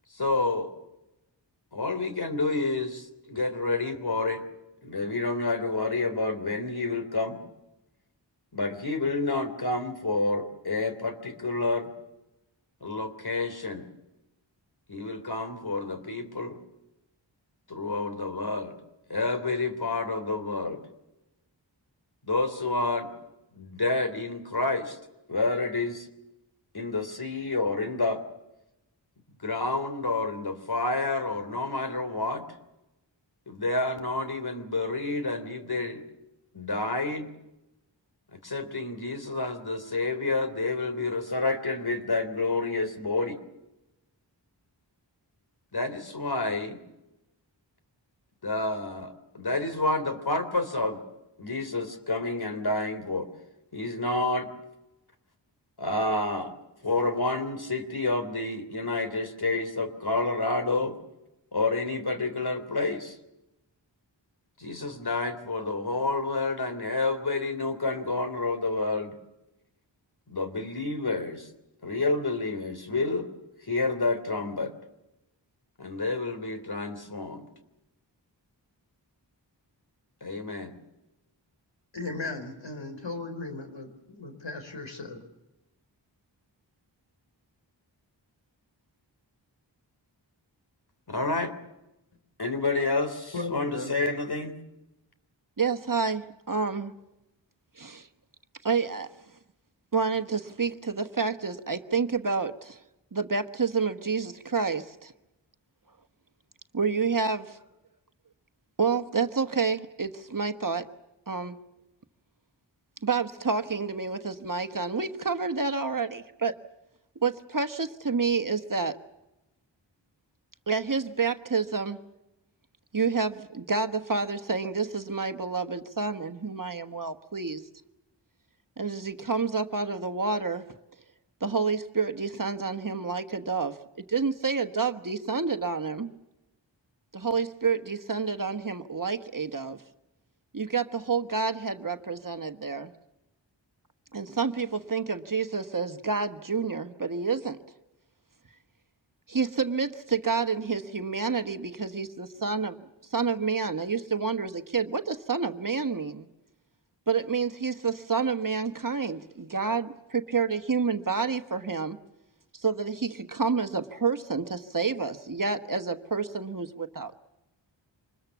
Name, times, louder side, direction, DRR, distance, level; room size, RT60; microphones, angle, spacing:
voice 1, 0.1-0.7 1.7-4.4 4.8-7.4 8.5-11.9 12.8-13.9 14.9-16.6 17.7-18.8 19.1-20.8 22.2-23.1 23.6-25.0 25.3-26.1 26.7-28.2 29.4-32.4 33.5-36.0 36.5-37.3 38.3-43.4 45.7-46.8 48.4-51.0 51.4-53.3 53.7-54.5 55.8-56.5 56.8-60.9 61.5-63.2 64.6-69.2 70.3-71.5 71.8-73.3 73.7-74.7 75.8-77.5 80.2-80.7 91.1-91.5 92.4-94.6, left 3 dB, 55° left, 9 dB, 3.3 m, -29 dB
voice 2, 81.9-85.2 93.3-93.9, left 3 dB, 75° left, 6 dB, 4.7 m, -36 dB
voice 3, 95.6-96.9 97.8-98.1 98.6-99.1 99.9-102.8 103.1-105.1 106.7-107.6 108.8-110.9 111.3-111.6 113.0-116.5 117.2-119.0 120.7-122.0 122.9-127.6 128.8-130.6 131.4-136.1 137.1-139.8 140.5-142.9 144.1-147.6 149.3-152.8 153.1-156.3 157.1-162.0 162.5-167.2, right 5 dB, 45° right, 9 dB, 1.3 m, -29 dB
26.0 x 21.0 x 7.2 m, 0.94 s
wide cardioid pair, 50°, 45 cm